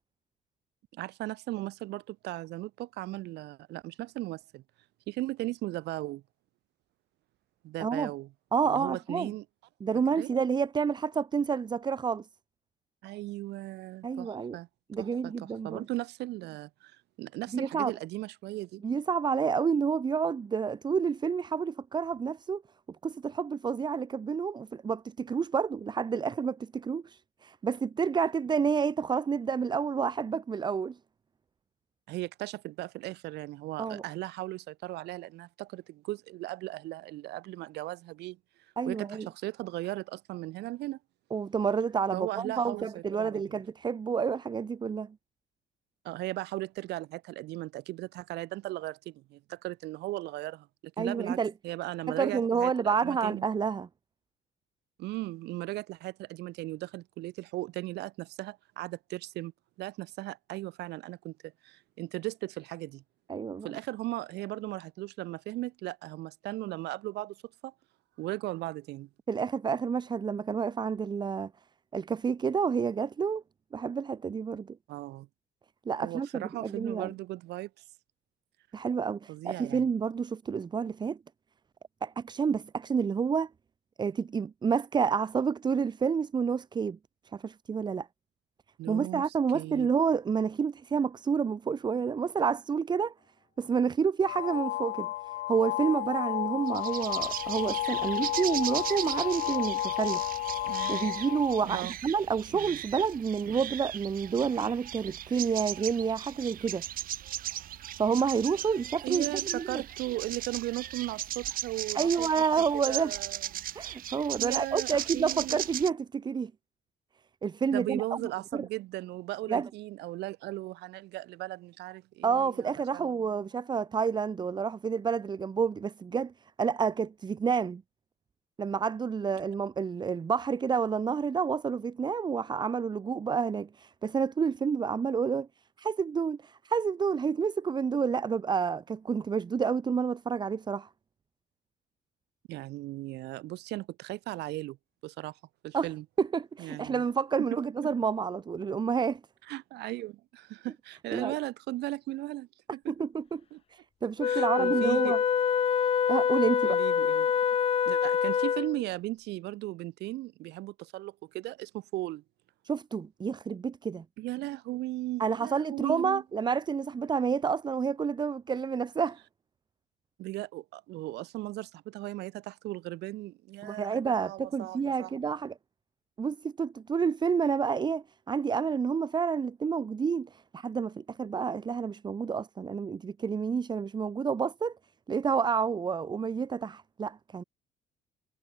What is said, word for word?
عارفة نفس الممثل برضو بتاع ذا نوت بوك عمل، لا مش نفس الممثل، في فيلم تاني اسمه ذا باو. ذا اه باو اه اللي اه هو عارفاه. اتنين. ده فاكراه؟ رومانسي، ده اللي هي بتعمل حادثة وبتنسى الذاكرة خالص. ايوه. ايوه ايوه، تحفة ده تحفة جميل جدا تحفة برضو، برضه. نفس ال نفس الحاجات بيصعب القديمة شوية دي. بيصعب عليا قوي ان هو بيقعد طول الفيلم يحاول يفكرها بنفسه وبقصة الحب الفظيعة اللي كانت بينهم، وفي- ما بتفتكروش برضو لحد الاخر، ما بتفتكروش. بس بترجع تبدأ ان هي ايه، طب خلاص نبدأ من الاول واحبك من الاول. هي اكتشفت بقى في الاخر، يعني هو اه اهلها حاولوا يسيطروا عليها لانها افتكرت الجزء اللي قبل اهلها، اللي قبل ما جوازها بيه. وهي ايوه كانت ايوه، شخصيتها اتغيرت اصلا من هنا لهنا. وتمردت على فهو اهلها باباها حاولوا وسابت يسيطروا الولد اللي عليها. كانت بتحبه، ايوه الحاجات دي كلها. اه هي بقى حاولت ترجع لحياتها القديمه، انت اكيد بتضحك عليا، ده انت اللي غيرتني. هي افتكرت ان هو اللي غيرها، لكن لا ايوه انت بالعكس، ال- هي بقى لما افتكرت ان رجعت هو اللي لحياتها القديمه بعدها عن تاني. اهلها. امم لما رجعت لحياتها القديمه تاني ودخلت كليه الحقوق تاني، لقت نفسها قاعده بترسم، لقت نفسها ايوه فعلا انا كنت انترستد في الحاجه دي. ايوه في برضه. الاخر هما هي برضو ما راحتلوش لما فهمت، لا هما استنوا لما قابلوا بعض صدفه ورجعوا لبعض تاني. في الاخر، في اخر مشهد لما كان واقف عند ال- الكافيه كده وهي جات له، بحب الحتة دي برضه. اه لا هو افلام كانت بصراحه بتبقى فيلم جميلة قوي. برضو جود فايبس. حلوة قوي. لا فظيع في يعني. فيلم برضه شفته الاسبوع اللي فات، اكشن، بس اكشن اللي هو آه، تبقي ماسكة اعصابك طول الفيلم، اسمه نو سكيب، مش عارفة شفتيه ولا لا. نو ممثل، عارفة ممثل اللي سكيب. هو مناخيره تحسيها مكسورة من فوق شوية، ده ممثل عسول كده بس مناخيره فيها حاجة من فوق كده. هو الفيلم عبارة عن ان هم هو هو اساسا امريكي ومراته معاه بنتين ومخلف، وبيجيله عقد اه عمل او شغل في بلد من اللي هو بلد من دول العالم الثالث، كينيا، غينيا، حاجه زي كده. فهم هيروحوا يسافروا ايه يشتغلوا هناك. افتكرته اللي كانوا بينطوا من على السطح وراحوا ايوه حته هو كده. ده، هو ده، لا قلت يا اكيد لو اخي، فكرت فيه هتفتكريه. الفيلم ده ده انا بيبوظ اول الاعصاب مره جدا، وبقوا بجد. لاجئين او قالوا هنلجأ لبلد مش عارف اه في ايه الاخر علشان. راحوا مش عارفه تايلاند ولا راحوا فين البلد اللي جنبهم دي، بس بجد لا كانت فيتنام. لما عدوا ال- المم... ال- البحر كده ولا النهر ده، وصلوا فيتنام وعملوا لجوء بقى هناك. بس انا طول الفيلم بقى عمال اقول حاسب دول، حاسب دول هيتمسكوا من دول، لا ببقى ك- كنت مشدوده قوي طول ما انا بتفرج عليه بصراحه. يعني بصي انا كنت خايفة على عياله بصراحة في الفيلم احنا يعني. بنفكر من وجهة نظر ماما على طول، الامهات. ايوه. لا. الولد خد بالك من الولد. طب شفتي العربي اللي وفي، هو، آه، قولي انت بقى. قولي لي قولي لي. لا كان في فيلم يا بنتي برضو بنتين بيحبوا التسلق وكده، اسمه فول. شفته يخرب بيت كده. يا لهوي انا يا حصل لي لهوي. تروما لما عرفت ان صاحبتها ميته اصلا، وهي كل ده بتكلم نفسها. بجد، واصلا منظر صاحبتها وهي ميتة تحت والغربان، يا حاجة مرعبه، صعبة بتاكل صعبة فيها كده صعبة. حاجه. بصي فضلت طول الفيلم انا بقى ايه، عندي امل ان هم فعلا الاتنين موجودين، لحد ما في الاخر بقى قالت لها انا مش موجوده اصلا، انا انت بتكلمينيش، انا مش موجوده، وبصت لقيتها واقعه و- وميته تحت. لا كان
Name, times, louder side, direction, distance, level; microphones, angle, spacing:
voice 1, 0.9-4.6 5.1-6.2 7.6-8.3 8.6-9.4 10.2-10.3 13.0-14.7 15.0-18.8 32.1-38.4 38.9-41.0 42.1-43.6 46.0-50.7 51.0-51.4 51.6-53.4 55.0-59.5 59.8-63.0 63.6-67.4 67.6-67.7 68.2-69.1 74.9-75.3 76.0-77.8 79.3-79.9 88.8-89.2 89.5-89.9 101.7-101.9 109.0-112.3 112.9-113.6 114.4-115.6 117.7-123.4 142.5-144.8 145.0-146.0 146.6-147.0 147.4-147.5 149.5-153.1 153.5-153.6 154.2-155.1 156.6-157.3 157.9-162.2 164.2-166.2 170.2-175.2, right 17 dB, 80° right, 4.2 m, -37 dB
voice 2, 8.5-9.3 9.8-12.3 14.0-14.6 14.9-15.9 17.5-17.9 18.8-22.6 23.0-31.0 33.8-34.0 38.8-39.3 41.3-45.2 51.0-51.5 52.1-53.9 63.3-63.7 69.3-71.5 71.9-73.4 73.7-74.8 75.9-77.1 78.7-81.2 82.0-83.5 84.0-87.0 87.3-88.1 88.9-93.1 93.6-100.2 100.9-106.8 108.0-109.8 111.9-113.1 113.8-116.5 117.4-118.2 118.5-118.7 119.5-119.7 122.2-126.3 126.6-127.8 128.6-135.5 135.8-140.9 145.7-145.9 146.2-149.2 151.1-151.3 152.9-153.4 153.7-155.2 156.1-156.8 162.6-164.0 165.2-169.2 173.6-175.5 176.2-184.8 185.1-187.4, right 6 dB, 25° right, 0.6 m, -29 dB
sound 1, 94.2-101.8, left 16 dB, 75° left, 1.5 m, -32 dB
sound 2, 96.7-115.9, right 12 dB, 55° right, 1.1 m, -37 dB
Wind instrument woodwind instrument, 154.2-158.8, left 8 dB, 35° left, 0.6 m, -26 dB
cardioid pair, 110°, 17 cm